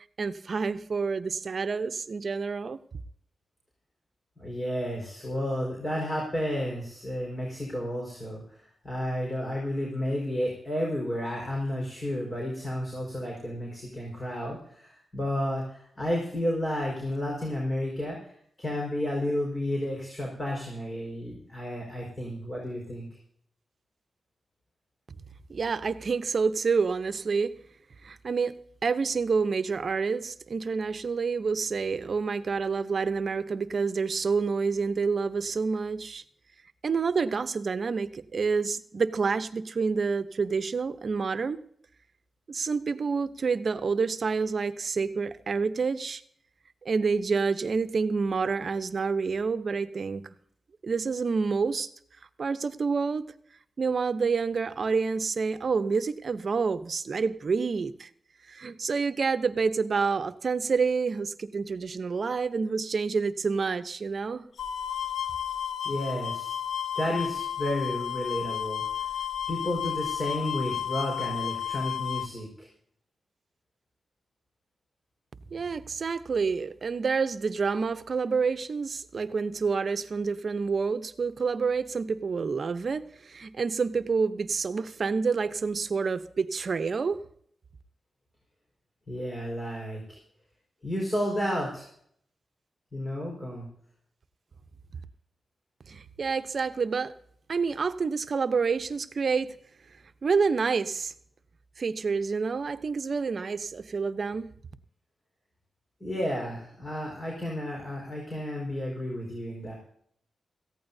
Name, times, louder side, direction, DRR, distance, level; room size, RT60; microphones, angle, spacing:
voice 1, 0.2-2.8 25.5-27.5 28.0-36.2 36.8-41.6 42.5-46.2 46.8-50.2 50.8-51.9 52.4-53.2 53.8-58.1 58.5-64.5 75.5-87.2 95.9-97.1 97.5-99.5 100.2-101.1 101.8-104.5, right 5 dB, 55° right, 11 dB, 0.8 m, -28 dB
voice 2, 4.4-18.3 18.6-23.1 65.8-66.5 66.9-69.1 69.5-72.7 89.1-90.2 90.8-91.9 92.9-93.7 106.0-109.7, left 1 dB, 30° left, -1 dB, 4.8 m, -32 dB
sound 1, 64.6-72.3, left 10 dB, 85° left, 1.0 m, -32 dB
18.0 x 15.0 x 2.7 m, 0.66 s
wide cardioid pair, 95°, 0 cm